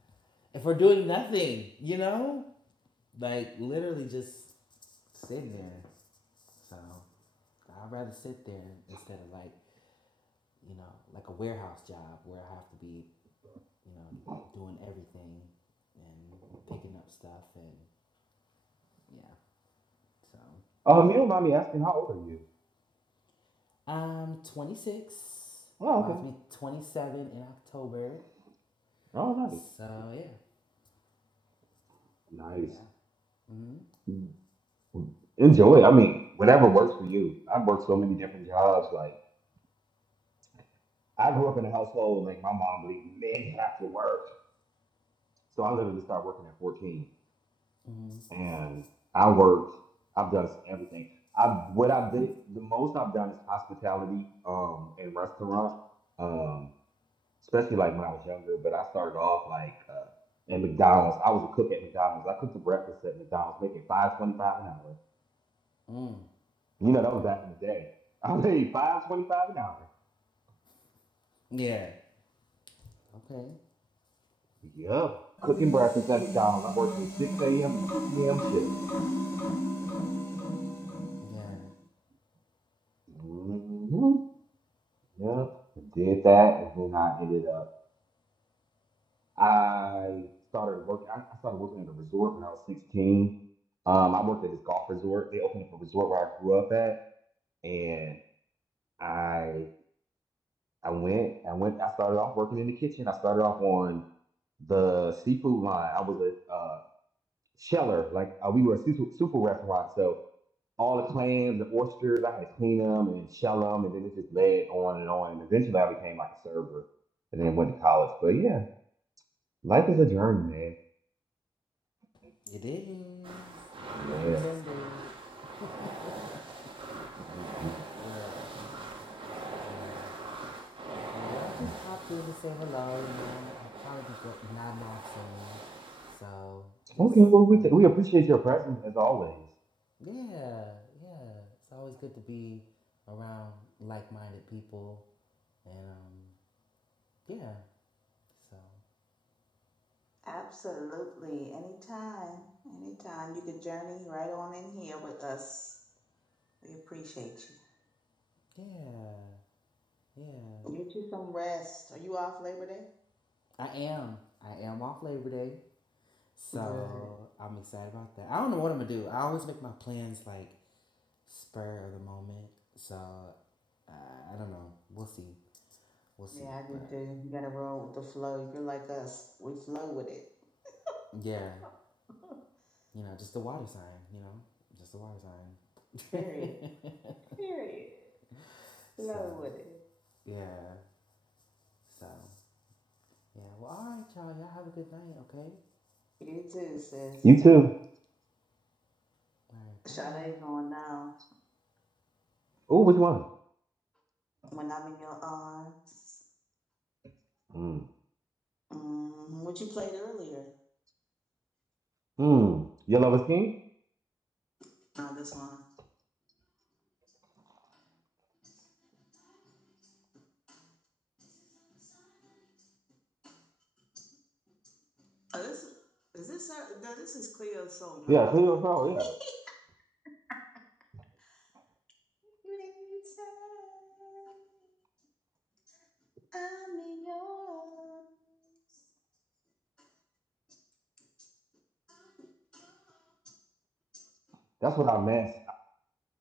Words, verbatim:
And for doing nothing, you know? Like, literally just sitting there. So, I'd rather sit there instead of like, you know, like a warehouse job where I have to be, you know, doing everything and picking up stuff and, yeah. So. Um, you don't mind me asking, how old are you? I'm twenty-six. Oh, okay. I'll be twenty-seven in October. Oh, nice. So, yeah. Nice. Yeah. Mm-hmm. Enjoy it. I mean, whatever works for you. I've worked so many different jobs. Like, I grew up in a household, like, my mom believed men have to work. So I literally started working at fourteen. Mm-hmm. And I worked, I've done everything. I What I did, the most I've done is hospitality um, and restaurant, um, especially, like, when I was younger. But I started off, like, uh, at McDonald's. I was a cook at McDonald's. I cooked the breakfast at McDonald's, making five twenty-five an hour. Mm. You know, that was back in the day. I made five twenty-five an hour. Yeah. Okay. Yep. Cooking breakfast at McDonald's. I worked from six a.m. to six p.m. shift. Yeah. Mm-hmm. Yep. I did that, and then I ended up. I started working. I started working at a resort when I was sixteen. Um, I worked at this golf resort. They opened up a resort where I grew up at, and I, I went. I went. I started off working in the kitchen. I started off on the seafood line. I was a uh, sheller. Like uh, we were a seafood, seafood restaurant, so all the clams and oysters, I had to clean them and shell them, and then it just led on and on. And eventually, I became like a server, and then went to college. But yeah. Life is a journey, man. It is. Yeah. I just popped in to say hello. You know, I'm trying to get nodding off soon. So. Okay, well, we we appreciate your presence as always. Yeah, yeah. It's always good to be around like-minded people, and um, yeah. Absolutely. Anytime. Anytime. You can journey right on in here with us. We appreciate you. Yeah. Yeah. Get you some rest. Are you off Labor Day? I am. I am off Labor Day. So Good. I'm excited about that. I don't know what I'm going to do. I always make my plans like spur of the moment. So uh, I don't know. We'll see. We'll see. Yeah, I do too. You gotta roll with the flow. You're like us. We flow with it. Yeah. You know, just the water sign, you know? Just the water sign. Period. Period. Flow so, with it. Yeah. So, yeah. Well, all right, y'all. Y'all have a good night, okay? You too, sis. You too. All right. Sade's on now. Oh, which one? When I'm in your arms. Mm. Mm, what you played earlier? Mm. Your Love is King? Oh, this one. Oh, this is this her? No, this is Cleo's song. Yeah, Cleo's song. Yeah. I'm in your arms. That's what I meant.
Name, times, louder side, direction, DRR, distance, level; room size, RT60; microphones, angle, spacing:
voice 1, 0.5-2.4 3.1-4.4 4.9-5.9 6.5-7.0 7.7-9.5 10.6-13.0 13.9-14.2 14.5-15.5 15.9-16.4 16.7-17.8 19.1-19.2 20.3-20.6 23.9-25.7 26.0-28.2 29.5-30.4 32.6-32.9 33.5-33.8 47.8-48.3 65.9-66.3 67.2-67.4 71.5-71.9 73.1-73.6 81.2-81.7 122.5-125.1 125.6-126.7 127.3-127.7 128.0-128.6 129.6-130.1 131.1-135.6 136.2-136.7 137.0-137.1 137.8-137.9 140.0-142.6 143.1-145.0 145.7-146.3 147.3-147.6 148.5-148.7 158.6-159.4 160.2-160.7 163.6-165.6 166.4-170.5 171.3-172.5 172.8-173.4 173.9-175.3 176.2-176.9 181.1-181.6 182.9-184.4 184.7-185.6 185.9-186.5 186.8-187.2 188.3-189.4 190.3-190.8 191.9-192.3 193.3-195.6 199.5-200.3, left 3 dB, 55° left, 5 dB, 0.6 m, -38 dB
voice 2, 20.9-22.4 25.8-26.2 29.1-29.6 32.3-32.7 34.1-34.3 34.9-35.1 35.4-39.1 41.2-44.2 45.6-47.1 48.3-48.9 49.1-49.7 50.2-51.1 51.3-55.7 56.2-56.7 57.5-60.1 60.5-64.9 66.8-67.8 68.2-69.8 74.8-75.1 75.4-78.7 83.2-84.2 85.2-87.7 89.4-90.3 90.5-93.3 93.9-97.0 97.6-98.2 99.0-99.7 100.8-104.0 104.7-106.8 107.6-110.2 110.8-116.8 117.3-118.6 119.6-120.7 124.0-124.4 127.3-127.8 131.6-131.7 137.0-139.4 197.2-197.8 202.7-203.2 207.5-207.8 212.2-213.5 228.1-229.1 244.6-245.5, right 3 dB, 40° right, 8 dB, 0.4 m, -26 dB
sound 1, 75.4-81.7, equal, 25° left, 1.0 m, -34 dB
sound 2, 123.2-136.2, right 2 dB, 70° right, 1.0 m, -42 dB
voice 3, 150.2-155.8 156.6-157.6 160.6-162.9 166.5-167.1 176.3-180.2 180.6-181.0 181.6-181.7 182.2-182.4 186.1-186.5 187.4-188.1 189.0-189.8 196.2-197.3 199.8-201.1 204.5-206.1 208.7-210.5 214.6-215.6 217.7-217.8 218.4-218.6 219.1-220.7 221.2-221.4 221.7-222.7 223.2-223.4 223.9-224.1 225.0-225.8 226.1-228.6 229.0-229.3 231.2-231.4 232.4-234.5 236.3-238.5 241.9-243.3, equal, 10° left, 0 dB, 1.6 m, -42 dB
8.1 x 4.4 x 3.5 m, 0.65 s
wide cardioid pair, 70°, 9 cm